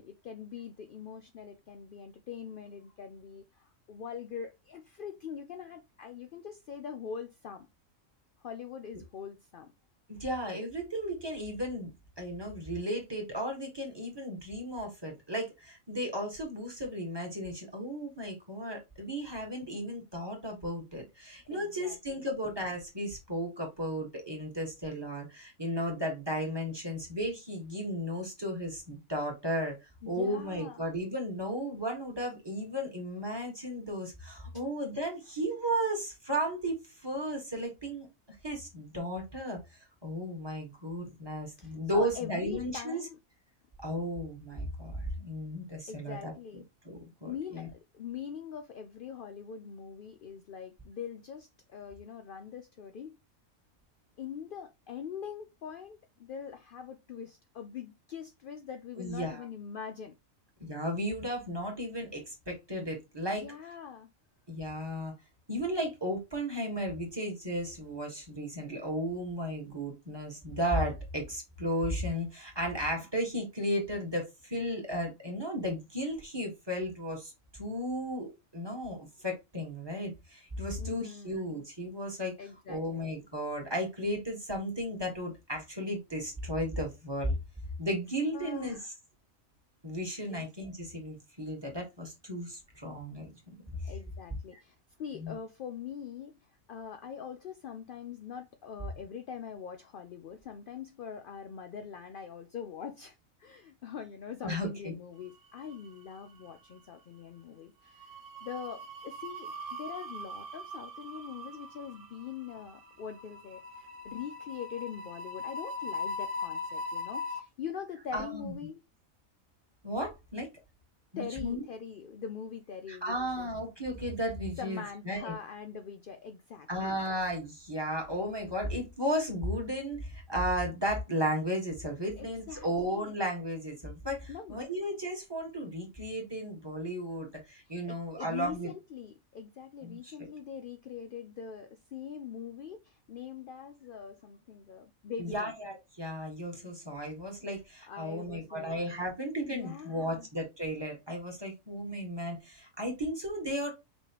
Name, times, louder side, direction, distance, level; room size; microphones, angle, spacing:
voice 1, 0.0-7.7 8.4-9.7 21.5-22.3 30.0-30.8 41.6-43.2 45.9-46.6 47.2-53.2 54.2-60.1 63.4-64.1 80.8-81.4 82.4-83.1 88.3-88.9 90.2-90.5 93.8-118.8 121.2-123.5 124.6-127.0 132.2-133.1 134.3-134.7 137.9-145.5 147.0-147.1 147.4-147.5 147.9-148.8 149.5-150.3, left 7 dB, 75° left, 0.5 m, -43 dB
voice 2, 10.1-11.9 12.2-29.7 30.0-39.6 40.0-43.0 43.8-46.3 46.8-47.7 59.0-59.4 60.6-63.4 64.5-65.1 65.5-82.3 82.7-87.3 87.8-88.8 89.8-93.3 93.8-93.9 95.1-95.3 104.4-105.0 118.1-118.5 119.8-120.5 121.1-121.6 122.9-125.3 126.7-138.7 139.8-140.1 145.2-153.7, equal, 20° right, 1.5 m, -34 dB
sound 1, 105.3-106.1 106.4-106.7 107.8-117.4, left 2 dB, 65° right, 1.2 m, -40 dB
5.4 x 3.0 x 2.9 m
omnidirectional pair, 1.4 m